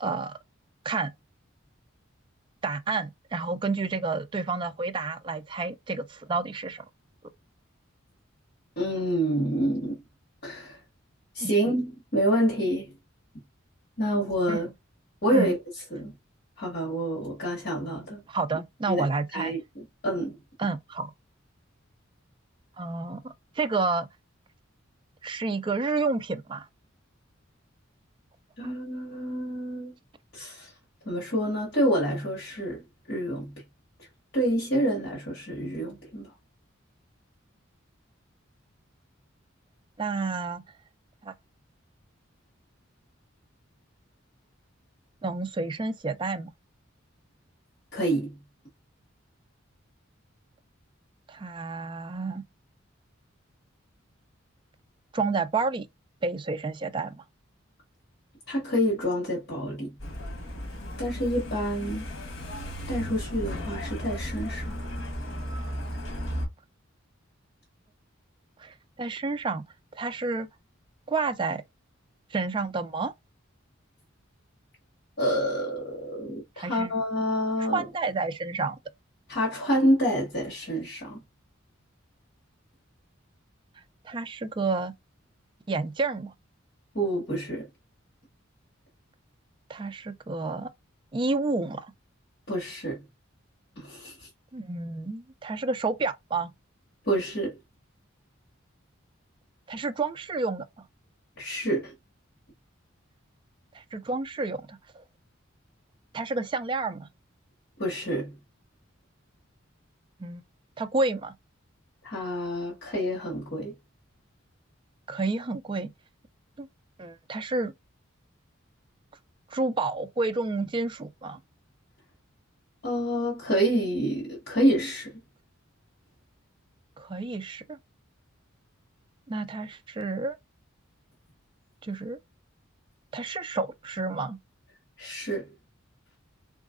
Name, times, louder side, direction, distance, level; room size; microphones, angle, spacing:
voice 1, 0.0-0.4 0.8-1.1 2.6-6.9 11.4-11.5 14.5-14.6 15.3-15.5 18.3-19.5 20.6-21.1 22.8-24.1 25.2-26.7 40.0-40.6 41.2-41.3 45.2-46.5 51.3-52.4 55.1-55.9 56.2-57.2 68.6-69.6 69.9-70.5 71.1-71.6 72.3-73.1 76.6-76.9 77.6-78.8 84.0-84.9 85.7-86.3 89.7-90.7 91.1-91.9 94.5-96.5 99.7-100.7 103.7-105.0 106.1-107.1 110.2-110.4 110.8-111.3 115.1-115.9 116.6-116.7 117.0-117.7 119.5-121.4 127.0-127.8 129.3-130.4 131.8-132.2 133.1-134.4, right 3 dB, 25° right, 0.3 m, -30 dB
voice 2, 8.8-10.0 10.4-10.8 11.3-12.9 14.0-14.7 15.2-15.6 15.9-16.1 16.6-18.2 18.9-19.0 19.3-20.4 28.6-29.9 30.3-30.7 31.0-32.8 33.1-33.5 34.3-36.3 47.9-48.3 58.5-59.9 61.0-62.1 62.9-64.8 75.2-77.8 79.3-81.2 86.9-87.7 92.5-93.0 93.8-94.1 97.0-97.6 101.4-101.9 107.8-108.3 112.0-113.7 122.8-125.1 135.0-135.5, equal, 55° left, 1.7 m, -27 dB
Truck, 60.0-66.5, equal, 70° left, 1.2 m, -35 dB
3.6 x 3.0 x 2.4 m
head